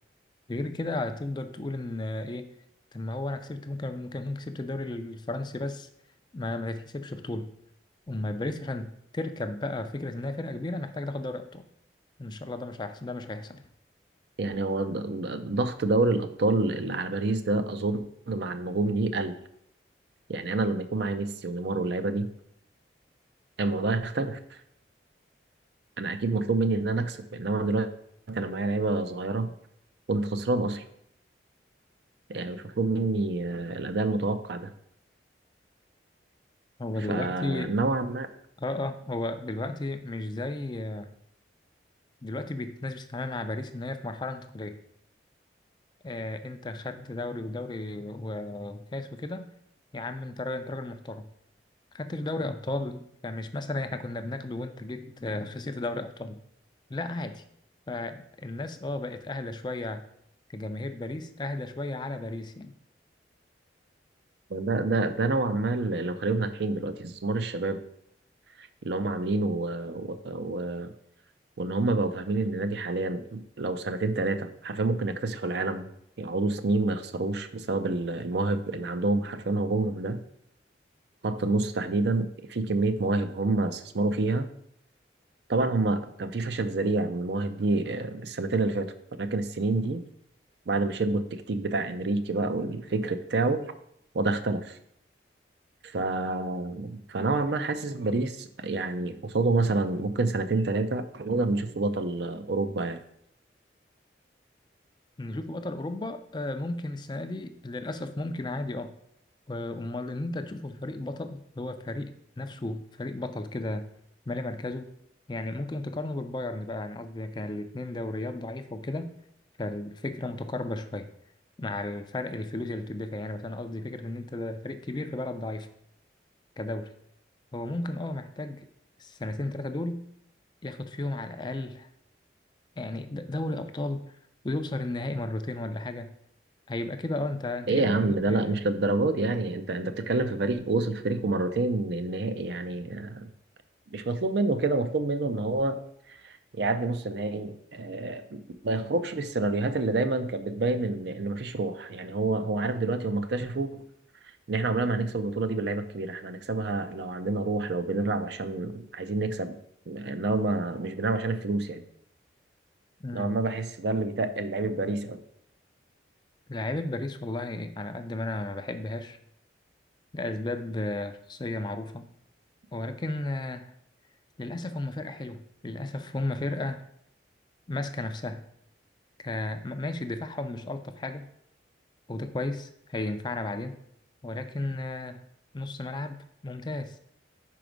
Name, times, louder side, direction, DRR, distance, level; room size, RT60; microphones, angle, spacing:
voice 1, 0.5-2.5 2.9-5.9 6.3-7.5 8.1-11.6 12.2-13.6 36.8-37.7 38.6-41.1 42.2-44.8 46.0-49.4 49.9-51.3 51.9-56.4 56.9-57.4 57.9-60.0 60.5-62.7 105.2-108.9 109.5-113.8 114.3-114.9 115.3-119.1 119.6-121.1 121.6-125.7 126.6-126.9 127.5-128.7 129.0-130.0 130.6-131.9 132.8-134.1 134.4-136.1 136.7-138.6 163.0-163.3 166.5-169.2 170.1-172.1 172.7-173.7 174.4-176.8 177.7-178.4 179.2-181.3 182.1-183.8 184.2-185.2 185.5-187.0, left 2 dB, 25° left, 9 dB, 0.4 m, -34 dB
voice 2, 14.4-19.4 20.3-22.3 23.6-24.4 26.0-27.9 28.3-29.5 30.1-30.8 32.3-34.7 37.1-38.3 64.5-67.8 68.6-70.9 71.6-75.9 76.2-80.2 81.2-84.5 85.5-88.9 89.2-90.0 90.7-93.7 94.1-94.8 95.9-103.0 137.7-143.3 143.9-145.8 146.1-153.8 154.5-159.5 159.9-161.8 163.1-165.2, right 2 dB, 65° right, 10 dB, 0.5 m, -28 dB
5.1 x 4.7 x 5.0 m, 0.72 s
head